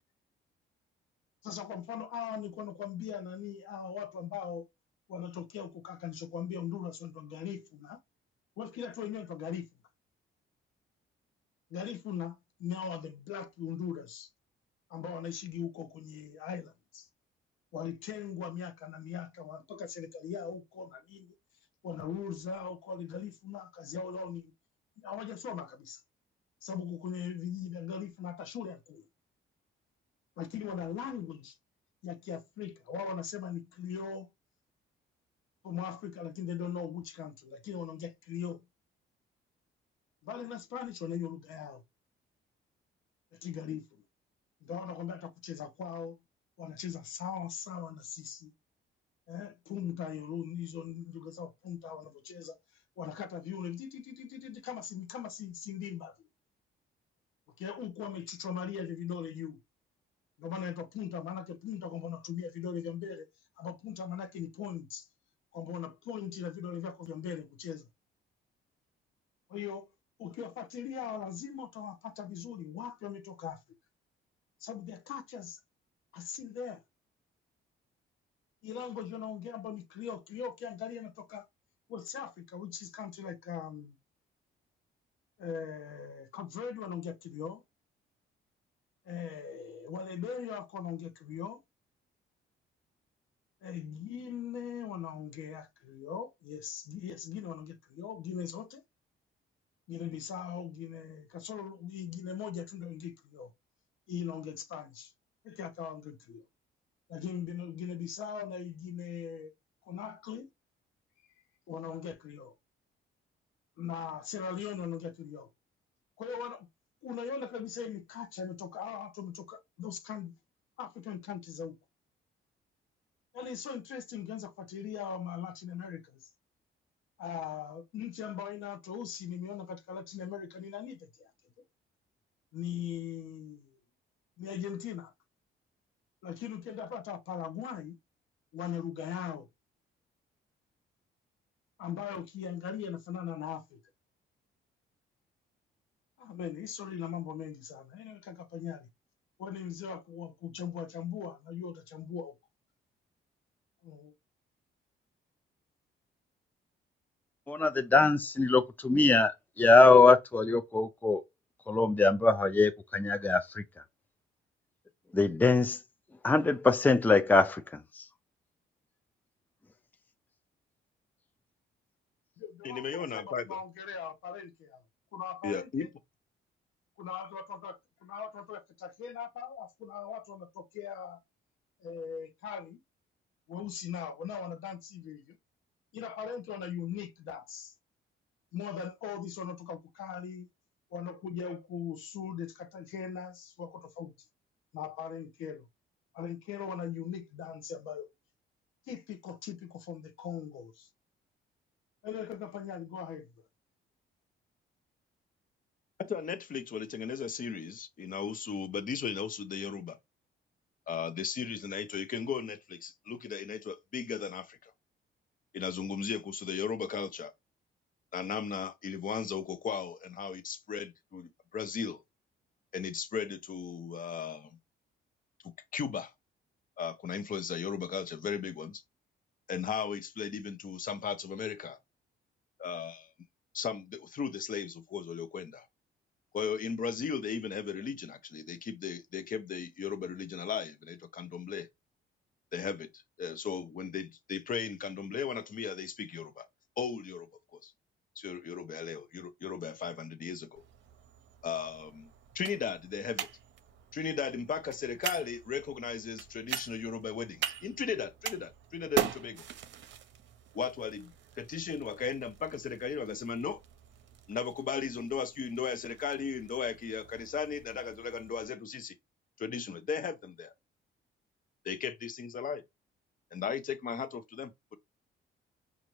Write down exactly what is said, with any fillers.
Sasa kwa mfano hawa nilikuwa nakwambia nani, hawa watu ambao wanatokea huko kaka, nilichokuambia Honduras wanaitwa Garifuna. Wafikiri tu wenyewe wanaitwa Garifuna. Garifuna ni hawa the black Honduras ambao wanaishi huko kwenye islands. Walitengwa miaka na miaka mpaka serikali yao huko na nini, wana rules zao kwa Garifuna, kazi yao lao ni hawajasoma kabisa. Sababu kwenye vijiji vya Garifuna hata shule hakuna. Lakini wana language ya Kiafrika. Wao wanasema ni Creole from Africa, lakini they don't know which country, lakini wanaongea Creole. Bali na Spanish wanayo lugha yao ya Kigarifuna. Ndio wanakwambia hata kucheza kwao wanacheza sawa sawa na sisi. Eh, punta yoruni hizo lugha zao, punta wanavyocheza, wanakata viuno kama si kama si sindimba tu. Okay, huko wamechuchomalia vidole juu. Ndio maana inaitwa punta, maana yake punta kwamba unatumia vidole vya mbele, ama punta maana yake ni point, kwamba una point na vidole vyako vya mbele kucheza. Kwa hiyo ukiwafuatilia lazima utawapata vizuri wapi wametoka Afrika. Sababu their cultures are still there. Ilango wanaongea ambao ni Creole. Creole kiangalia natoka West Africa, which is country like um, uh, Cape Verde wanaongea Creole. Eh, wale Liberia wako wanaongea Creole. Eh, Guinea wanaongea Creole. Yes, yes, Guinea wanaongea Creole. Guinea zote. Guinea Bissau, Guinea kasoro Guinea moja tu ndio inaongea Creole. Hii inaongea Spanish. Pekee yake wanaongea Creole. Lakini Guinea Bissau na Guinea Conakry wanaongea Creole. Na Sierra Leone wanaongea Creole. Kwa hiyo unaiona kabisa hii culture imetoka hao watu wametoka those kind African countries za huko. And it's so interesting kuanza kufuatilia wa Latin Americas. Uh, nchi ambayo ina watu weusi nimeona katika Latin America ni nani pekee yake? Ni ni Argentina. Lakini ukienda hata Paraguay wana lugha yao ambayo ukiangalia inafanana na Afrika. Ah, bene, history na mambo mengi sana. Yaani kaka Panyali, wewe ni mzee wa kuchambua chambua, najua utachambua huko. Mm. Ona the dance nilokutumia ya hao watu walioko huko Colombia ambao hawajawahi kukanyaga Afrika. They dance one hundred percent like Africans. Nimeiona pale. Kuna waparenke, kuna watu watoka, kuna watu watoka Kitakena hapa, kuna watu wanatokea eh, Kali, weusi nao, nao wana dance hivyo hivyo. Ila parenke wana unique dance. More than all this wanatoka Kukali, wanakuja huku Sud, Kitakena, wako tofauti na parenkero. Parenkero wana unique dance ambayo typical, typical from the Congos. Anyway, kaka Panyali, go ahead, bro. Hata Netflix walitengeneza series inahusu, but this one inahusu the Yoruba. Uh, the series inaitwa, you can go on Netflix, look at it, inaitwa Bigger Than Africa. Inazungumzia kuhusu the Yoruba culture na namna ilivyoanza huko kwao and how it spread to Brazil and it spread to uh, to Cuba. Uh, kuna influence of Yoruba culture, very big ones, and how it spread even to some parts of America. Uh, some through the slaves, of course, waliokwenda. In Brazil, they even have a religion. Actually, they keep the they kept the Yoruba religion alive. Inaitwa Candomblé. They have it. Uh, so when they they pray in Candomblé, wanatumia they speak Yoruba, old Yoruba, of course. So Yoruba leo, Yoruba five hundred years ago. Um, Trinidad, they have it. Trinidad, mpaka serikali recognizes traditional Yoruba weddings in Trinidad, Trinidad, Trinidad and Tobago. Watu wali petition wakaenda mpaka serikali wakasema no. Navokubali hizo ndoa, sio ndoa ya serikali, ndoa ya kanisani, nataka tuleka ndoa zetu sisi traditional. They have them there. They kept these things alive, and I take my hat off to them. But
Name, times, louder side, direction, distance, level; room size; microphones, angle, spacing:
voice 1, 1.4-4.6 5.1-8.0 8.6-9.7 11.7-14.3 14.9-17.1 17.7-21.3 21.8-24.5 25.0-26.0 26.6-29.0 30.4-31.6 32.0-34.3 35.6-38.6 40.2-41.8 43.4-44.0 44.6-46.2 46.6-48.5 49.3-52.5 53.0-56.2 57.6-59.6 60.4-63.3 63.6-65.1 65.5-67.9 69.5-69.9 70.2-73.6 74.6-75.6 76.1-76.8 78.6-81.5 81.9-83.9 85.4-87.6 89.1-91.6 93.6-98.8 99.9-103.5 104.1-105.1 105.4-106.4 107.1-109.5 109.8-110.5 111.7-112.5 113.8-115.5 116.2-116.7 117.0-120.3 120.8-121.7 123.3-126.2 127.2-131.3 132.5-133.8 134.4-135.1 136.2-138.0 138.5-139.5 141.8-143.8 146.2-148.9 149.4-152.4 153.8-154.1 172.4-174.8 175.1-175.9 177.0-181.2 181.8-182.8 183.5-185.4 185.9-187.7 188.5-190.5 190.9-194.1 194.7-195.7 196.1-198.1 198.9-200.9 202.0-203.3, left 8 dB, 85° left, 0.8 m, -40 dB
voice 2, 157.5-161.2 161.7-163.6 165.1-165.8 166.2-167.6 168.0-168.1, left 3 dB, 10° left, 0.4 m, -23 dB
voice 3, 172.6-173.6 175.4-175.9 206.0-210.0 210.9-214.7 215.5-217.3 218.1-222.0 222.7-224.6 225.7-226.1 226.8-228.8 229.5-231.8 232.6-233.1 233.5-235.7 236.3-241.7 242.5-242.9 243.2-246.5 246.8-247.3 247.6-247.7 248.2-250.6 251.4-252.1 252.3-253.3 253.9-259.5 260.5-263.6 264.3-268.9 269.4-270.5 271.6-272.6 273.3-274.8, left 7 dB, 45° left, 0.7 m, -36 dB
sound 1, 250.6-268.4, right 9 dB, 65° right, 0.6 m, -42 dB
5.2 x 2.5 x 3.0 m
cardioid pair, 90°, 20 cm